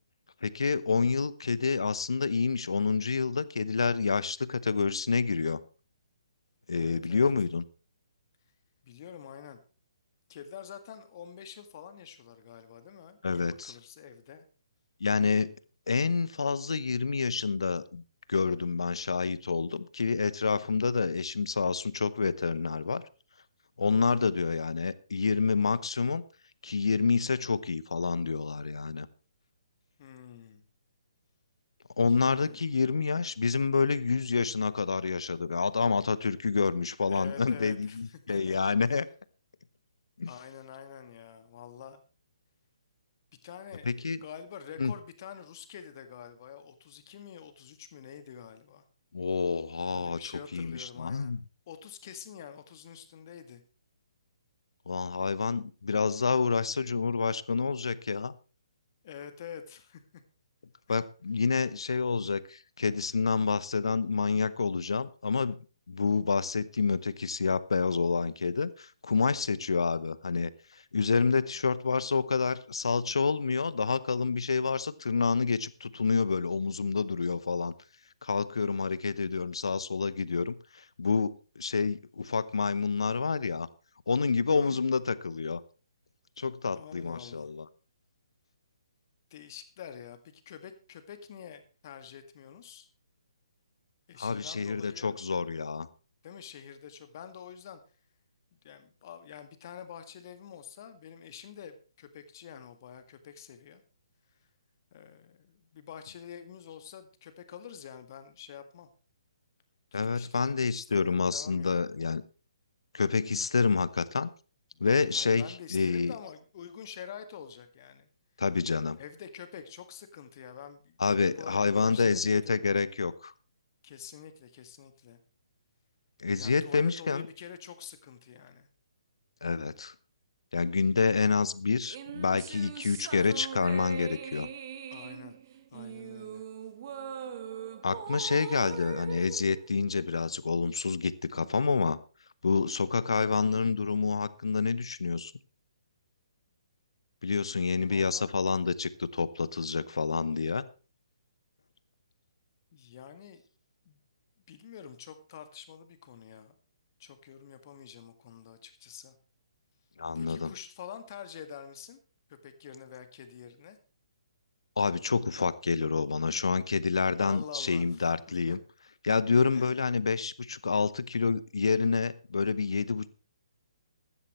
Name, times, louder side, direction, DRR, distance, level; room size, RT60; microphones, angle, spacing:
voice 1, 0.4-5.6 6.7-7.6 13.2-13.7 15.0-15.5 15.9-18.0 18.3-23.0 23.8-26.2 26.6-29.1 32.0-39.1 40.2-40.3 43.8-44.2 44.8-44.9 49.1-50.2 50.5-51.4 54.9-58.3 60.9-65.6 65.9-70.5 70.9-77.7 78.2-83.7 84.1-85.6 86.4-87.7 94.2-95.9 109.9-112.2 112.9-114.3 114.8-116.1 118.4-119.0 121.0-123.3 126.2-127.2 129.4-129.9 130.5-134.5 137.8-142.0 142.4-145.3 147.2-150.6 160.0-160.5 164.8-168.6 169.0-173.1, left 5 dB, 65° left, 18 dB, 0.8 m, -28 dB
voice 2, 6.7-7.3 8.8-9.6 10.3-14.4 30.0-30.6 32.0-32.6 37.1-38.6 40.3-42.0 43.4-48.8 49.9-51.4 51.7-53.6 59.0-60.2 60.9-61.0 84.5-84.8 86.8-87.5 89.3-92.9 94.1-95.2 96.2-97.8 98.5-103.8 104.9-108.9 110.0-111.9 114.7-118.1 119.0-122.6 123.8-125.2 126.3-128.7 134.9-135.4 135.7-136.4 147.9-148.3 152.7-153.4 153.9-154.0 154.5-156.6 157.0-159.2 160.2-162.0 162.3-163.8 167.2-168.6 169.5-169.7, left 8 dB, 40° left, 9 dB, 1.9 m, -47 dB
sound 1, 131.8-140.4, right 8 dB, 40° right, 1.4 m, -41 dB
15.0 x 12.5 x 3.2 m, 0.35 s
figure-of-eight pair, 135°, 3 cm